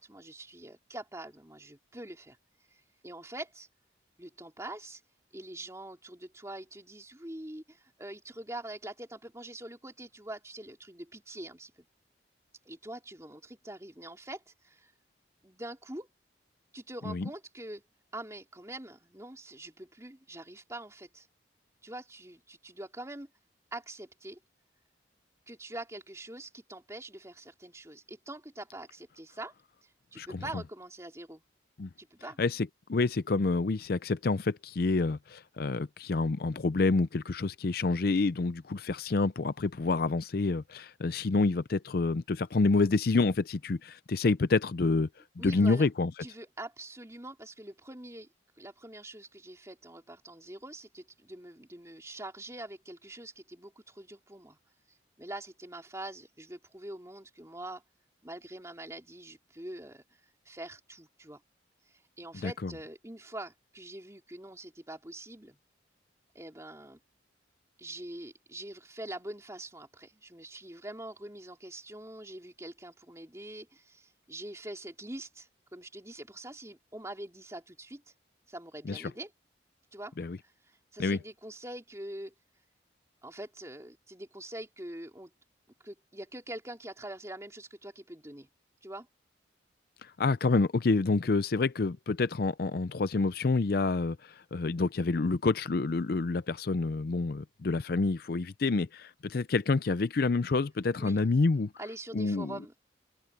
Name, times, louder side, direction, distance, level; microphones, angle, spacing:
voice 1, 0.0-2.4 2.7-3.7 4.2-5.0 5.3-11.9 12.7-14.9 15.4-16.1 16.7-17.8 18.1-21.3 21.8-23.3 23.7-24.4 25.5-29.5 29.8-31.4 32.0-32.4 45.4-45.9 46.2-48.3 48.6-54.6 54.9-57.8 58.2-60.0 60.5-61.4 61.9-65.6 66.4-67.0 67.8-78.0 78.5-79.3 79.9-80.1 80.4-82.3 83.2-85.3 85.8-88.5 88.8-89.1 101.0-101.2 101.8-102.8, right 1 dB, 15° right, 3.6 m, -44 dB
voice 2, 32.4-45.1 45.4-46.1 62.4-62.7 78.9-79.1 80.2-80.4 81.0-81.2 90.0-101.7 102.1-102.5, left 3 dB, 55° left, 0.5 m, -28 dB
head